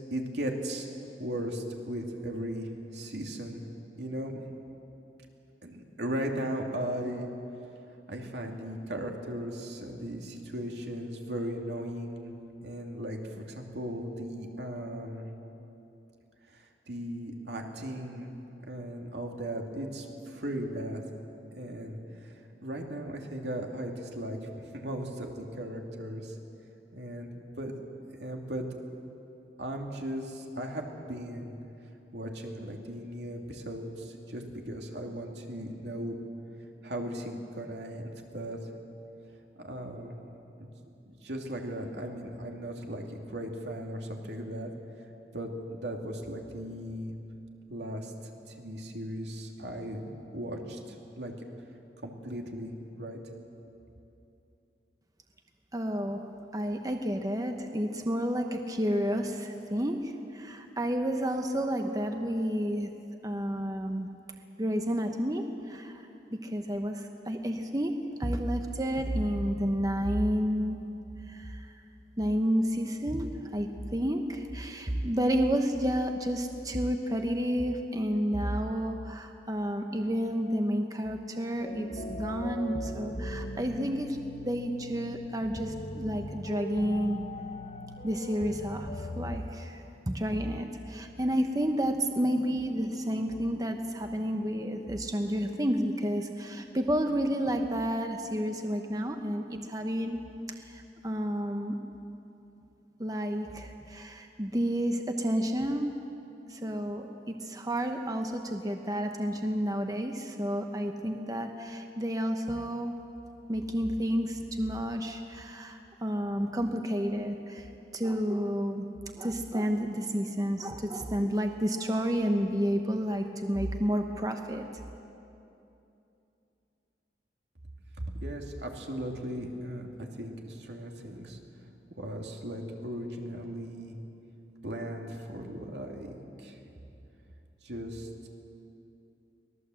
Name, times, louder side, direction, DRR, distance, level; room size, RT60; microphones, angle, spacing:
voice 1, 0.1-0.9 1.2-3.6 4.0-4.4 5.6-7.3 8.1-12.3 12.6-15.2 16.5-18.3 18.7-21.0 21.5-22.0 22.2-22.3 22.6-26.4 26.9-27.7 28.2-28.6 29.6-31.6 32.1-36.2 36.8-38.6 39.6-40.2 40.6-40.7 41.1-44.7 45.3-47.1 47.7-48.1 48.5-51.3 52.0-53.2 128.0-131.4 132.0-134.0 134.6-136.6 137.6-138.3, equal, 75° right, 1 dB, 2.6 m, -37 dB
voice 2, 55.7-56.2 56.5-62.9 63.2-64.1 64.6-67.9 68.2-70.8 71.2-71.8 72.2-84.2 84.4-87.2 88.0-100.2 100.5-101.8 103.0-105.9 106.5-113.0 113.5-118.9 119.1-124.6, equal, 20° right, 5 dB, 0.9 m, -30 dB
sound 1, 81.6-89.4, left 1 dB, 40° left, 1.1 m, -40 dB
23.5 x 19.0 x 7.8 m, 2.8 s
head